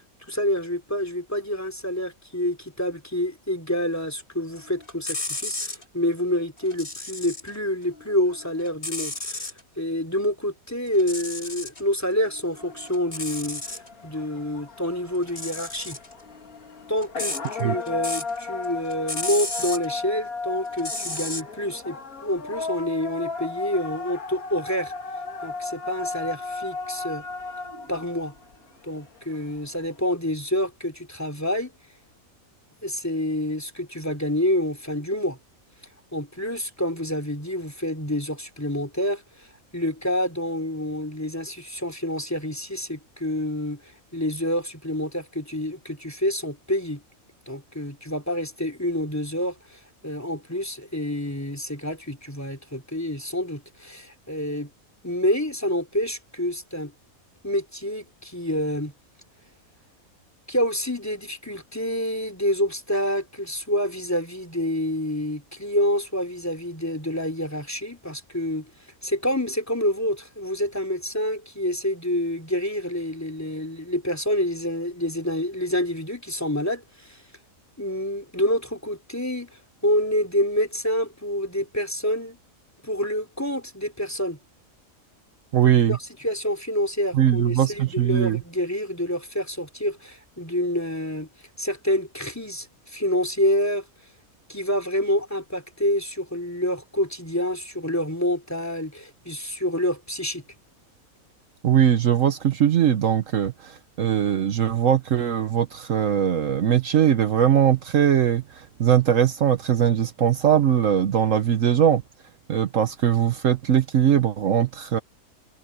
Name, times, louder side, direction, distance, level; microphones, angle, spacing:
voice 1, 0.3-9.5 9.8-16.0 16.9-24.9 25.4-27.2 27.9-28.3 28.8-31.7 32.8-35.4 36.1-39.5 39.7-47.0 47.5-54.7 55.0-56.9 57.4-58.9 60.5-68.7 69.0-77.2 77.8-79.5 79.8-82.4 82.8-84.4 85.6-91.3 91.6-93.8 94.5-100.4, left 1 dB, 10° left, 3.1 m, -27 dB
sound 1, 4.6-5.8 6.6-7.6 7.9-9.6 10.9-11.8 12.2-13.9 15.1-18.4 18.6-19.9 20.7-21.4, left 2 dB, 40° left, 3.5 m, -33 dB
sound 2, 12.6-30.1, left 4 dB, 85° left, 2.4 m, -35 dB
voice 2, 85.5-86.0 87.1-88.4 101.6-112.0 112.5-115.0, right 9 dB, 65° right, 1.3 m, -20 dB
omnidirectional pair, 1.5 m